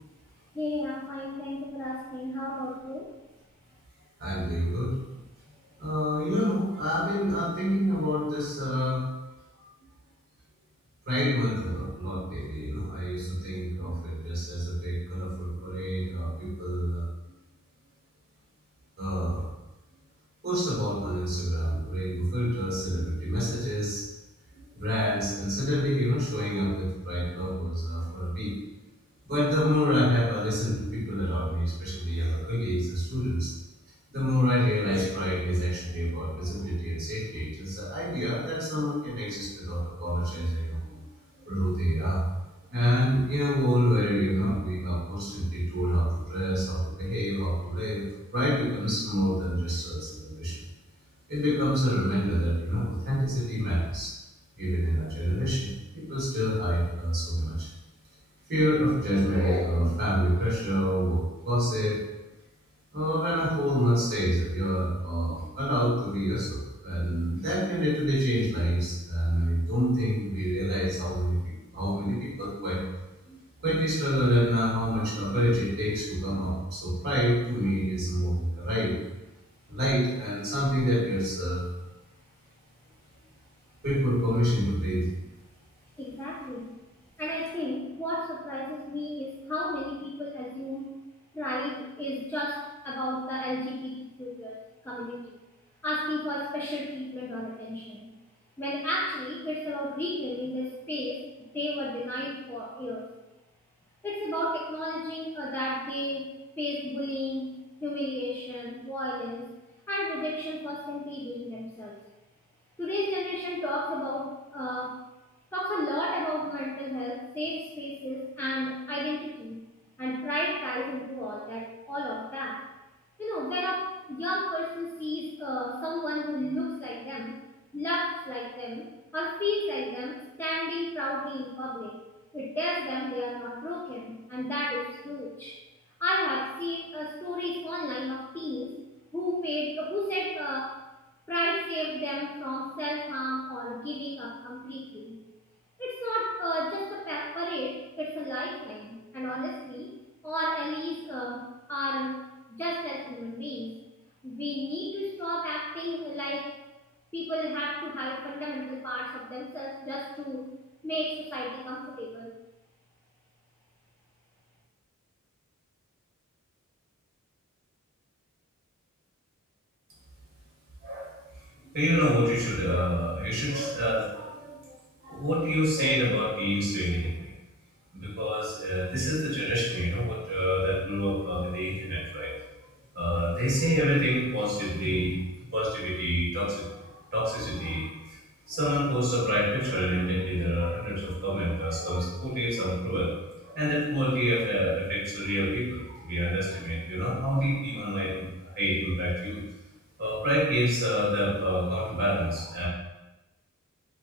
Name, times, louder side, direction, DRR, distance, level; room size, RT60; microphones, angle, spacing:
voice 1, 0.5-3.1 86.0-86.7 87.2-90.9 91.3-95.4 95.8-98.1 98.6-103.1 104.0-106.3 106.6-109.5 109.9-111.9 112.8-115.0 115.5-119.6 120.0-122.7 123.2-127.4 127.7-128.9 129.1-132.0 132.3-135.6 136.0-138.8 139.1-140.8 141.3-145.2 145.8-149.9 150.2-153.8 154.2-156.6 157.1-160.5 160.8-162.3, left 1 dB, 10° left, -5 dB, 0.3 m, -33 dB
voice 2, 4.2-5.0 5.8-9.1 11.1-17.1 19.0-19.5 20.4-24.0 24.7-28.5 29.2-33.5 34.1-41.0 41.3-42.3 42.7-48.0 48.3-50.6 51.3-54.1 54.6-57.7 58.5-62.0 62.9-72.8 73.3-73.4 73.6-79.0 79.7-81.6 83.8-85.1 170.8-171.1 171.6-174.7 175.0-177.3 177.9-182.4 182.9-185.2 185.5-188.2 188.5-193.1 193.4-199.4 200.0-202.7, equal, 45° right, -6 dB, 1.0 m, -27 dB
2.7 x 2.3 x 3.1 m, 1.0 s
head